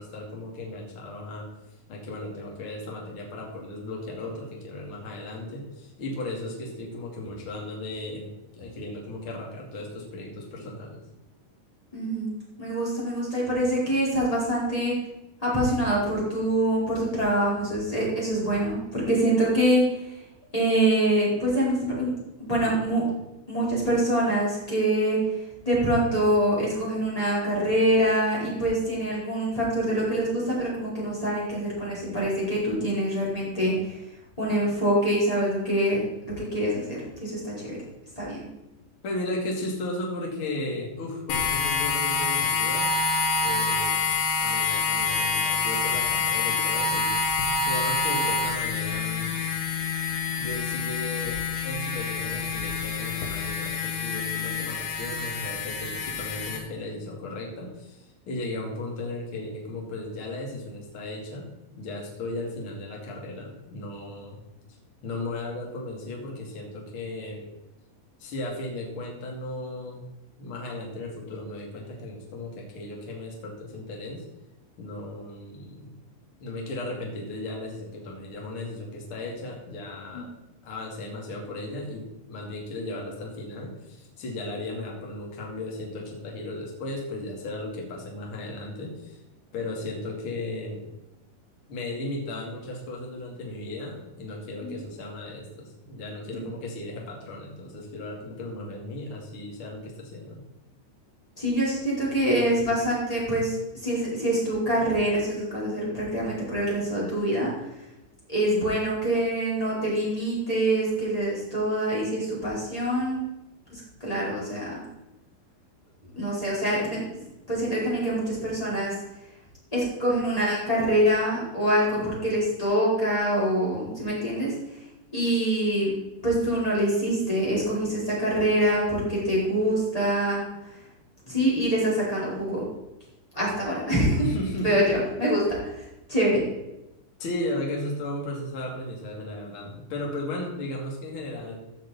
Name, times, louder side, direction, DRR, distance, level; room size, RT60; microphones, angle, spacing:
voice 1, 0.0-1.5 1.9-11.0 39.0-43.0 43.4-47.4 47.6-49.4 50.4-64.4 65.0-67.5 68.2-70.0 70.4-74.2 74.8-76.0 76.4-80.3 80.6-89.2 89.5-90.9 91.7-100.4 134.2-134.8 137.2-141.6, left 1 dB, 40° left, -1 dB, 2.1 m, -35 dB
voice 2, 11.9-12.3 12.6-14.9 15.4-19.8 20.5-22.1 22.4-23.0 23.5-25.2 25.6-33.9 34.4-37.8 38.2-38.4 80.1-80.2 94.6-94.7 101.4-103.6 103.8-107.5 108.3-113.2 114.0-114.7 116.2-117.0 117.5-118.9 119.7-124.5 125.1-125.9 126.2-130.4 131.3-132.7 133.3-134.3 134.6-135.7 136.1-136.4, right 1 dB, 10° left, -7 dB, 3.8 m, -25 dB
sound 1, 41.3-56.6, left 4 dB, 65° left, 3.3 m, -27 dB
15.0 x 6.3 x 4.2 m, 0.93 s
omnidirectional pair, 5.6 m